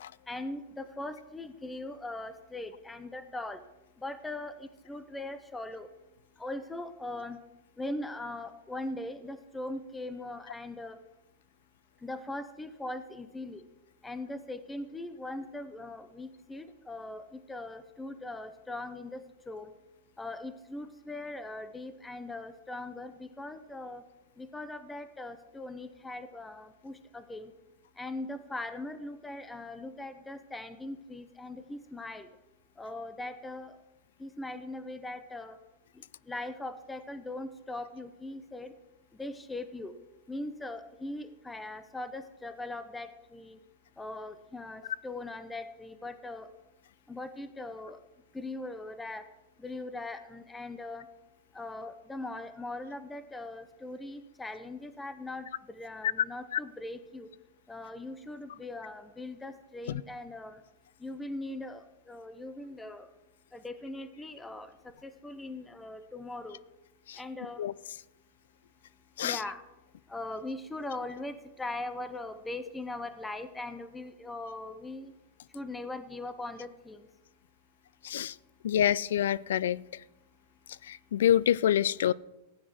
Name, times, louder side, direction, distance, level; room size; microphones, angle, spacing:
voice 1, 0.3-3.6 4.0-5.9 6.4-7.4 7.8-11.0 12.0-13.7 14.0-19.7 20.2-24.0 24.4-27.5 27.9-32.3 32.8-33.8 34.2-35.6 35.9-38.7 39.1-39.9 40.3-43.6 44.0-46.5 47.1-48.0 48.3-49.3 49.6-51.1 51.5-57.3 57.7-60.6 61.0-63.1 63.5-66.6 67.1-67.7 69.2-69.6 70.1-75.1 75.5-77.1, left 2 dB, 5° left, 0.6 m, -40 dB
voice 2, 78.0-78.4 78.6-80.0 80.8-82.1, left 10 dB, 85° left, 0.4 m, -27 dB
15.0 x 9.6 x 6.3 m
supercardioid pair, 175°, 0 cm